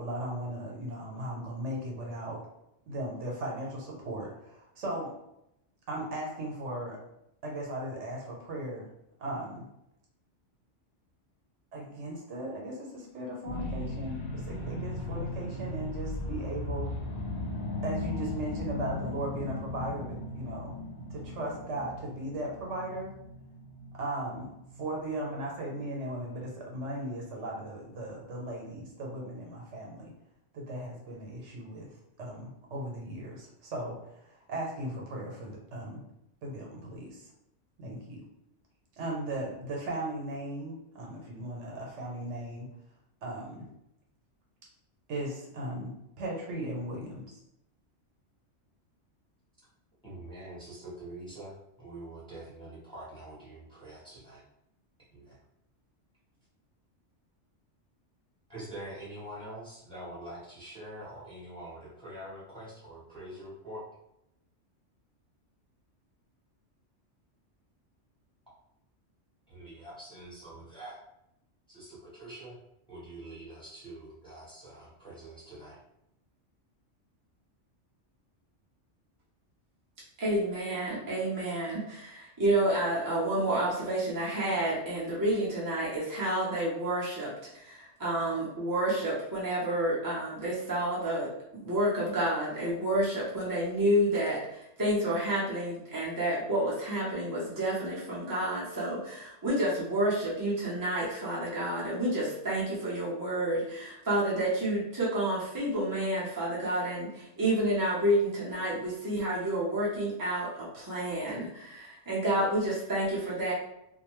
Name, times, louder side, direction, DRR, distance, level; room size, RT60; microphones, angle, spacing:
voice 1, 0.0-2.4 2.9-5.1 5.9-7.0 7.4-8.9 9.2-9.6 11.7-16.9 17.8-20.7 21.1-23.1 24.0-24.5 24.8-30.1 30.5-31.9 32.2-36.0 36.4-37.3 37.8-38.2 39.0-42.7 43.2-43.7 45.1-47.4, right 1 dB, 75° right, -1 dB, 1.0 m, -37 dB
sound 1, 13.4-26.1 26.6-26.7, left 1 dB, 60° left, 0.5 m, -38 dB
voice 2, 50.0-54.4 55.1-55.4 58.5-63.8 69.5-71.0 71.7-72.6 72.9-75.8, right 1 dB, 5° left, -8 dB, 1.0 m, -45 dB
voice 3, 80.2-110.5 110.7-113.5, right 1 dB, 25° right, -7 dB, 0.5 m, -29 dB
2.6 x 2.1 x 2.9 m, 0.82 s
omnidirectional pair, 1.2 m